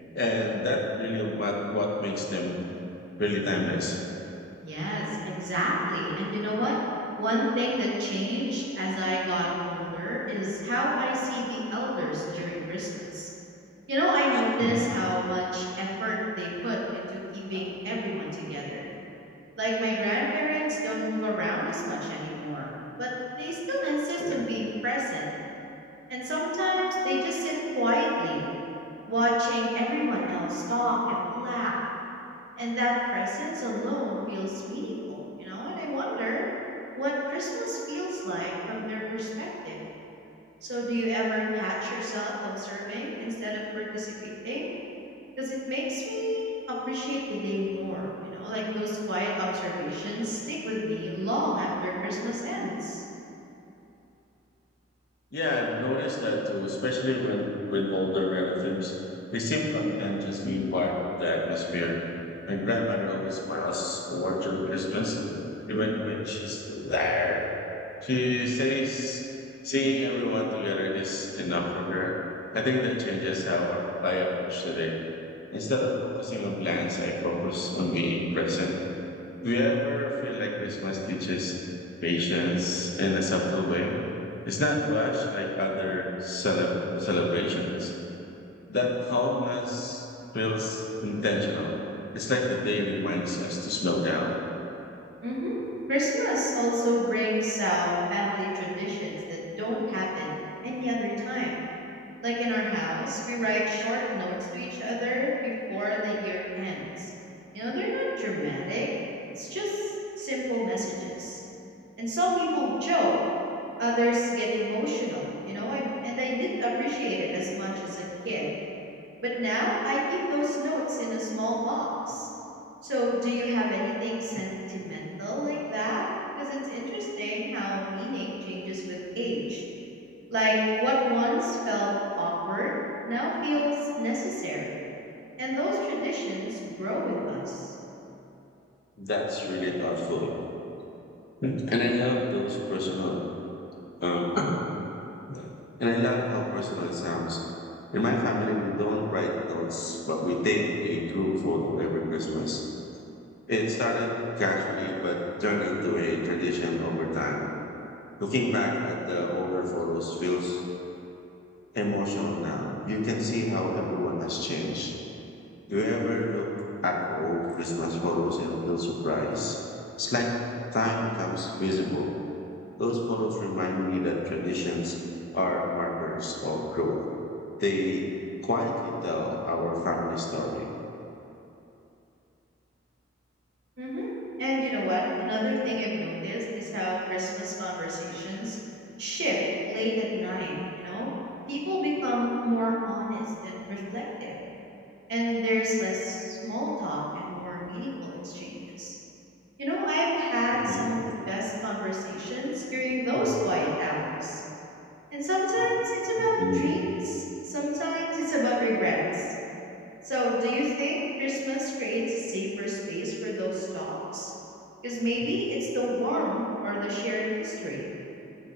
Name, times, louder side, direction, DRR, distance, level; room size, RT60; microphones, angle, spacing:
voice 1, 0.1-2.6 3.2-4.0 14.6-14.7 17.5-17.7 24.2-24.4 55.3-59.0 59.3-62.0 62.5-67.4 68.0-69.2 69.6-72.2 72.5-74.9 75.5-78.8 79.4-81.6 82.0-84.0 84.5-87.9 88.7-90.0 90.3-91.8 92.1-94.4 139.0-140.3 141.4-143.2 144.0-144.7 145.3-145.5 145.8-147.4 147.9-152.6 153.5-157.5 158.2-160.6 161.7-164.9 165.7-166.5 166.8-169.6 170.0-170.4 170.7-172.2 172.8-175.0 175.3-177.0 177.6-178.1 178.4-180.7 200.6-200.9 203.2-203.4 206.4-206.6, left 1 dB, 60° left, 0 dB, 1.0 m, -28 dB
voice 2, 4.6-6.8 7.2-13.3 13.9-18.9 19.6-22.7 23.0-23.1 23.4-25.3 26.1-28.5 29.1-31.8 32.6-36.4 37.0-39.8 40.7-44.7 45.4-53.0 95.2-95.6 95.9-100.3 100.6-101.5 102.2-107.1 107.5-108.9 109.4-111.4 112.0-113.2 113.8-118.5 119.2-122.3 122.8-126.1 126.4-129.6 130.3-134.7 135.4-137.7 183.8-184.1 184.4-188.6 189.0-191.1 191.5-194.4 195.1-199.0 199.6-201.0 201.3-204.4 205.1-209.3 210.0-214.3 214.8-217.8, equal, 70° right, -4 dB, 1.7 m, -29 dB
11.0 x 6.3 x 3.0 m, 2.9 s
head